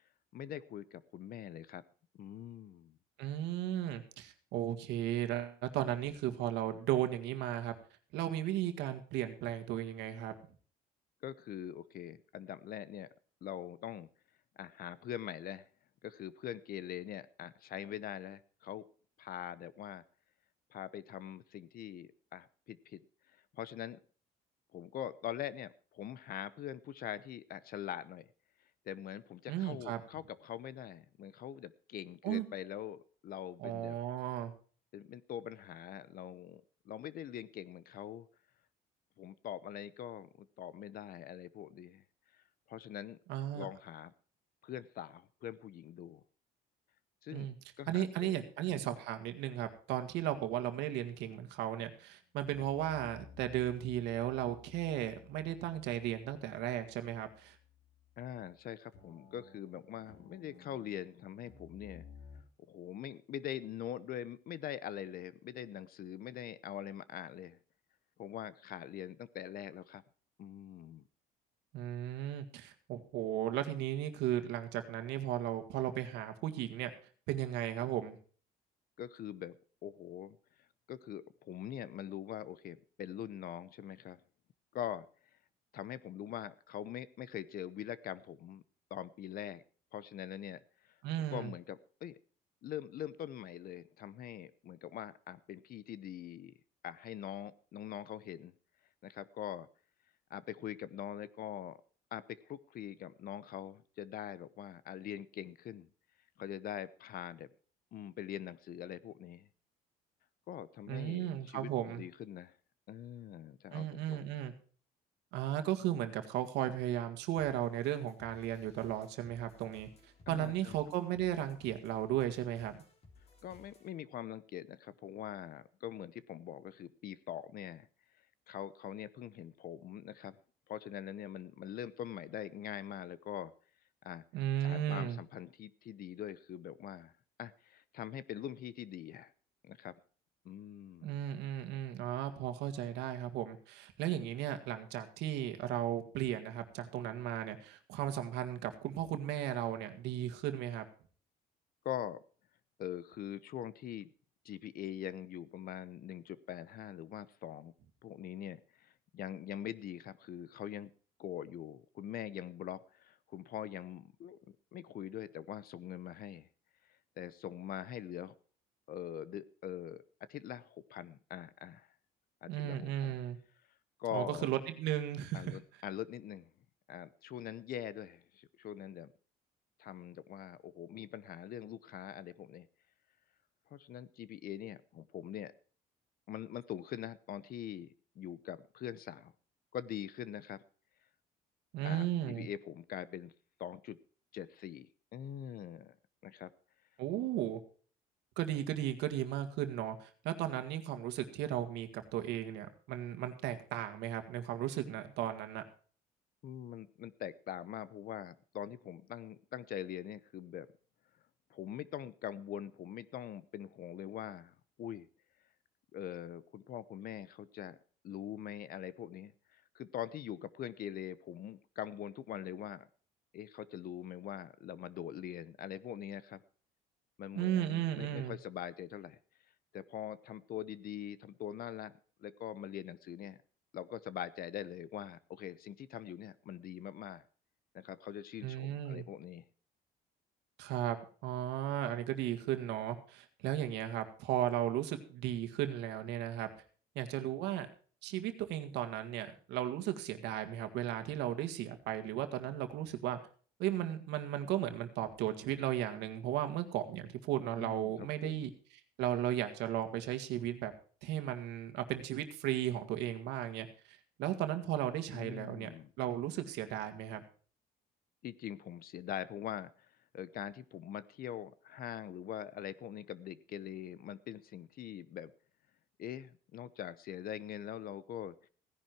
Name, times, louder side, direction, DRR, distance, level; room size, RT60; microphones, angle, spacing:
voice 1, 0.3-1.8 2.1-3.0 11.2-13.1 13.4-14.1 14.6-15.7 16.0-18.8 19.2-20.0 20.7-23.0 23.5-24.0 24.7-28.3 28.8-34.0 34.9-38.3 39.2-42.0 42.3-43.2 43.5-44.1 44.6-46.2 47.2-48.4 48.7-48.9 58.2-62.0 62.7-67.6 68.2-70.0 70.4-71.0 79.0-79.6 79.8-80.4 80.9-84.2 84.7-85.1 85.7-88.6 88.9-89.6 89.9-90.6 91.2-92.2 92.6-96.5 96.8-98.5 99.0-99.7 100.3-101.8 102.1-105.9 106.4-107.5 107.9-109.5 110.5-112.6 112.9-114.3 120.3-120.7 123.4-127.9 128.5-130.4 130.7-133.5 134.0-134.2 134.6-137.1 137.4-139.3 139.6-139.9 140.4-141.1 151.8-152.2 152.8-154.1 154.4-157.7 158.0-160.9 161.2-166.5 167.2-168.3 168.9-170.0 170.3-171.9 172.4-173.2 174.0-174.5 175.3-176.5 176.9-179.1 179.8-182.7 183.7-185.5 186.3-189.3 189.7-190.6 191.8-193.3 193.6-194.0 194.3-196.0 196.2-196.5 206.4-210.7 211.5-215.1 215.9-217.8 218.0-222.9 223.3-226.4 227.2-229.2 229.7-231.9 232.2-233.4 233.7-237.2 237.7-239.4 257.6-258.5 265.1-265.9 268.2-275.3 276.0-278.5, left 11 dB, 60° left, 18 dB, 0.9 m, -43 dB
voice 2, 3.2-7.7 8.1-10.3 29.5-30.0 32.2-32.4 33.6-34.5 43.3-43.7 47.3-47.6 47.9-57.6 71.7-76.9 77.3-78.2 91.0-91.5 110.9-112.0 113.7-114.5 115.3-119.9 120.3-122.8 134.3-135.2 141.0-150.8 172.5-173.4 174.1-175.6 191.7-192.5 197.0-197.6 198.4-205.6 227.3-228.4 238.4-239.1 240.6-246.5 247.0-247.7 248.0-253.2 253.6-258.5 259.0-260.7 261.0-265.7 266.0-267.2, right 12 dB, 90° right, 7 dB, 1.8 m, -35 dB
sound 1, 51.9-52.1 52.4-58.6 58.9-62.4, left 7 dB, 75° left, 3.4 m, -58 dB
sound 2, 117.4-123.9, left 3 dB, 35° left, 3.6 m, -61 dB
16.5 x 10.5 x 4.5 m, 0.42 s
cardioid pair, 110°, 17 cm